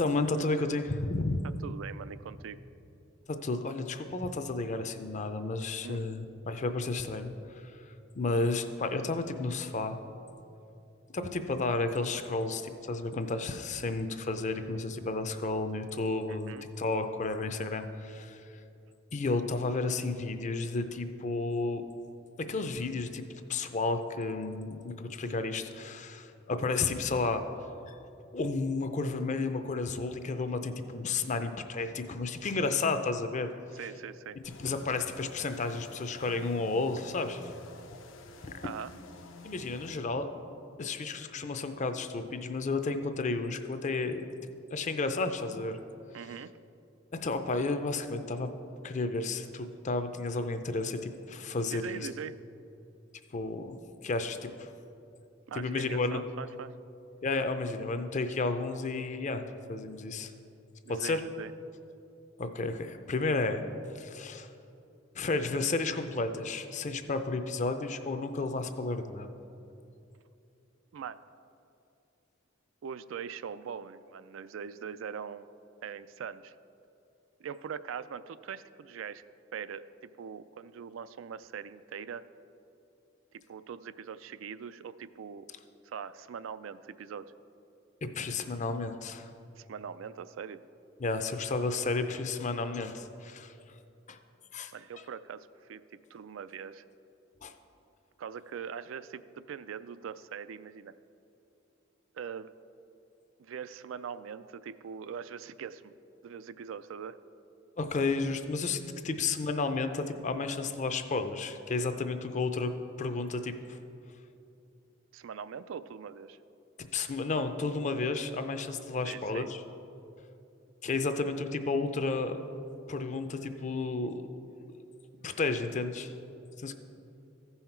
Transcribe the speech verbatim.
Então, mano, está tudo bem contigo? Está tudo bem, mano, e contigo? Está tudo. Olha, desculpa lá estás a ligar assim de nada, mas. Hum. Uh, pá, isto vai parecer estranho. Mas, pá, eu estava tipo no sofá, estava tipo a dar aqueles scrolls, tipo, estás a ver quando estás sem muito o que fazer e começas tipo a dar scroll no YouTube, no Uhum. TikTok, whatever, Instagram. E eu estava a ver assim vídeos de tipo. Aqueles vídeos tipo de pessoal que. Como é que eu vou te explicar isto? Aparece tipo, sei lá, uma cor vermelha e uma cor azul e cada uma tem tipo um cenário hipotético, mas tipo engraçado, estás a ver? Sim, sim, sim. E tipo, depois aparece tipo as percentagens das pessoas que escolhem um ou outro, sabes? Ah, Imagina, no geral, esses vídeos costumam ser um bocado estúpidos, mas eu até encontrei uns que eu até tipo, achei engraçados, estás a ver? uhum. Então, opá, eu basicamente estava queria ver se tu tava, tinhas algum interesse em tipo fazer Diz aí, diz isso. aí. Tipo, o que achas? Tipo, tipo Acho que é imagina, eu, engraçado, ano, faz, faz. yeah, yeah, imagina, eu anotei aqui alguns e yeah, fazemos isso. Pode Diz aí, diz aí. ser? Ok, ok. Primeiro é, preferes ver séries completas sem esperar por episódios ou nunca levar spoiler de nada? Mano, os dois são bons, mano. Os dois, dois eram, eram insanos. Eu, por acaso, mano, tu, tu és tipo dos gajos que espera, tipo, quando lançam uma série inteira, tipo, todos os episódios seguidos, ou tipo, sei lá, semanalmente os episódios? Eu prefiro semanalmente. Semanalmente, a sério? Yeah, se eu gostar da série, eu prefiro semanalmente. Mano, eu por acaso prefiro tipo tudo de uma vez. Por causa que às vezes, tipo, dependendo da série, imagina, ah, ver semanalmente, tipo, eu às vezes esqueço-me de ver os episódios, estás a ver? Ok, justo, mas eu sinto que tipo semanalmente há, tipo, há mais chance de levar spoilers, que é exatamente o que a outra pergunta, tipo, Semanalmente ou tudo de uma vez? tipo sema- não, toda uma vez há mais chance de levar Sim, spoilers, sim. que é exatamente o que tipo a outra pergunta, tipo, protege, entendes? Sinto que-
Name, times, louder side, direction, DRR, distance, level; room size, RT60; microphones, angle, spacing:
voice 1, 0.0-1.5 3.4-7.3 8.1-10.0 11.1-18.4 19.1-21.8 22.5-23.2 23.5-27.4 27.9-28.0 28.3-33.5 34.6-37.5 38.4-38.6 39.4-40.3 40.8-44.3 44.7-45.8 47.1-48.5 48.8-52.1 53.3-53.8 54.0-54.7 55.5-56.2 57.2-59.4 59.7-60.3 60.9-61.2 62.4-63.6 64.0-64.5 65.1-69.3 88.0-89.3 91.0-93.5 94.1-94.2 94.5-94.7 97.4-97.5 107.8-112.7 113.0-113.5 116.9-119.6 120.8-122.4 122.9-124.2 125.2-126.1 126.6-126.7, left 3 dB, 40° left, 8 dB, 0.5 m, -32 dB
voice 2, 1.6-2.6 5.8-6.0 16.3-16.6 33.7-34.4 38.6-38.9 46.1-46.5 51.6-52.4 55.5-56.7 60.8-61.5 70.9-71.2 72.8-75.5 75.8-76.5 77.4-79.2 79.5-79.8 80.2-82.2 83.5-85.5 85.8-87.3 89.6-90.6 94.7-95.8 96.1-96.8 98.2-100.9 102.1-102.5 103.4-105.9 106.2-107.2 115.1-116.4 119.0-119.5, right 7 dB, 75° right, 14 dB, 0.3 m, -42 dB
sound 1, 34.4-40.0, left 3 dB, 75° left, 0.7 m, -51 dB
15.0 x 5.6 x 4.5 m, 2.7 s
head